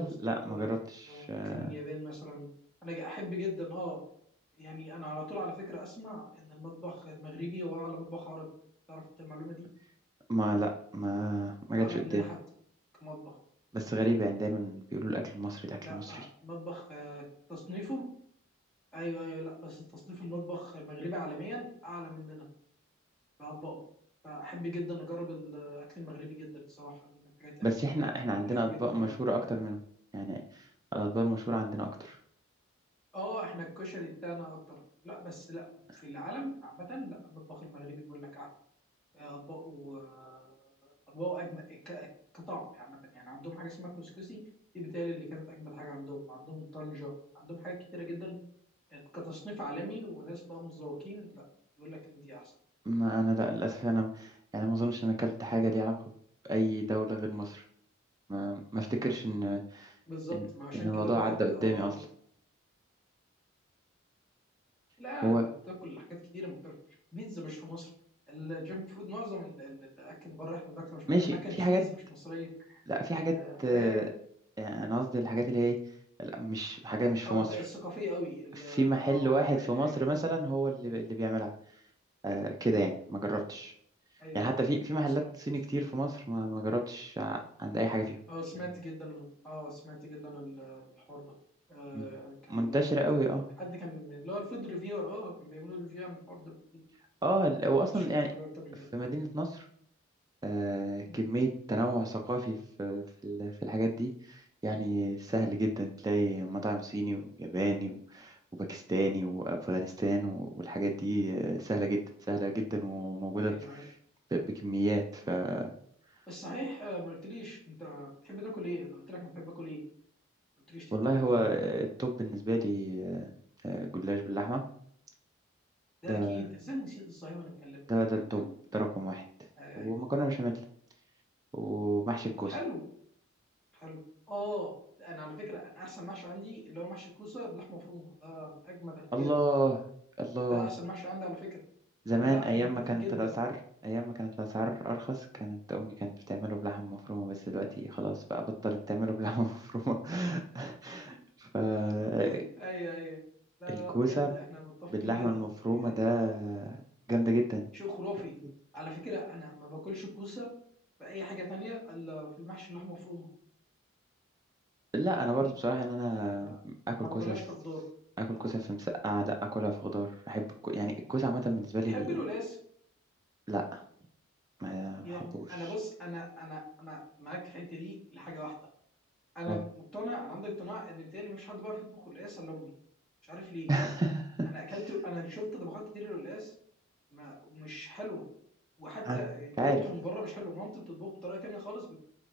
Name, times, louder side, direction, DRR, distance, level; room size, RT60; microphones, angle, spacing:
voice 1, 0.0-1.7 10.3-12.3 13.7-16.2 27.6-29.8 30.1-30.7 30.9-32.2 52.9-56.0 56.4-57.6 58.3-59.9 60.3-60.5 60.7-61.9 65.2-65.4 71.1-71.8 72.9-74.1 74.6-75.8 76.2-77.5 78.7-81.5 82.2-83.7 84.3-88.2 91.9-92.1 92.5-93.4 97.2-98.3 98.9-99.7 100.4-112.0 112.3-113.9 114.3-115.7 120.9-123.3 123.6-124.6 126.1-126.5 127.9-128.4 128.7-129.2 129.8-130.6 131.5-132.5 139.1-139.8 140.2-140.7 142.1-143.5 143.8-152.3 153.7-154.3 154.9-156.8 157.1-157.6 164.9-167.3 168.2-172.1 173.5-173.8 174.6-175.7 179.5-179.6 183.7-184.5 189.1-189.2 189.6-189.8, right 1 dB, 20° right, 4 dB, 0.3 m, -31 dB
voice 2, 1.1-2.5 2.8-4.0 4.6-8.5 8.9-9.7 11.8-12.4 13.0-13.4 15.8-18.0 18.9-22.4 23.4-23.8 24.2-27.7 28.5-29.1 33.1-35.6 36.0-38.5 39.1-42.1 42.3-44.4 44.7-48.4 48.9-51.4 51.8-52.5 60.1-62.0 65.0-66.7 67.1-67.9 68.3-71.9 72.2-72.8 73.3-74.1 77.2-80.1 84.2-84.6 85.2-85.3 88.3-91.3 91.7-96.8 97.8-98.0 98.3-98.9 101.0-101.2 113.4-113.8 116.3-119.8 120.7-120.9 121.2-121.4 126.0-127.8 128.1-128.5 129.6-129.9 132.4-132.8 133.8-134.0 134.3-139.3 140.5-141.6 142.1-143.3 151.0-151.1 152.2-153.2 153.6-156.0 157.7-158.3 158.7-160.5 161.0-163.3 165.2-165.5 166.4-166.6 167.0-167.8 171.9-172.6 175.0-178.5 179.3-179.7 179.9-182.7 183.3-183.7 184.4-186.5 187.1-188.2 188.8-192.0, equal, 5° left, -6 dB, 1.4 m, -41 dB
4.7 x 3.5 x 2.5 m, 0.65 s
head